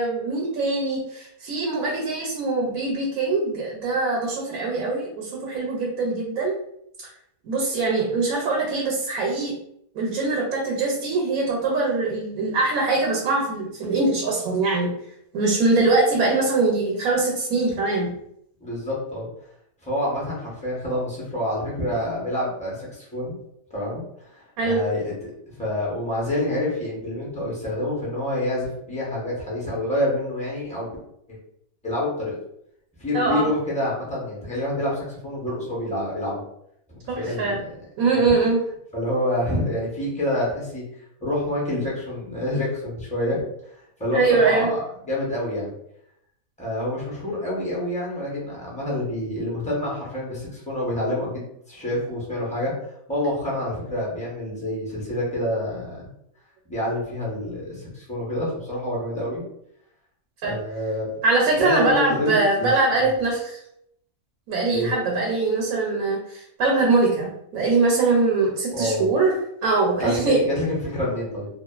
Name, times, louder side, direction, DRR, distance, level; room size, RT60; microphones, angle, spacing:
voice 1, 0.0-6.5 7.4-9.5 9.9-14.9 15.3-18.1 24.6-24.8 33.1-33.5 37.1-37.6 38.0-38.6 44.1-44.7 60.4-60.5 61.2-63.6 64.5-70.5, right 3 dB, 80° right, -2 dB, 1.0 m, -22 dB
voice 2, 18.6-19.3 19.8-23.3 23.7-25.3 25.6-30.9 31.3-31.4 31.8-32.4 33.0-36.4 37.0-37.6 38.3-38.4 38.9-40.8 41.2-43.4 44.0-45.7 46.6-51.4 51.7-52.7 53.1-56.1 56.7-59.4 60.4-61.1 61.6-62.7 63.0-63.1 64.7-64.9 68.7-69.1 70.0-71.5, left 1 dB, 5° left, -5 dB, 0.6 m, -27 dB
2.4 x 2.4 x 2.3 m, 0.74 s
omnidirectional pair, 1.5 m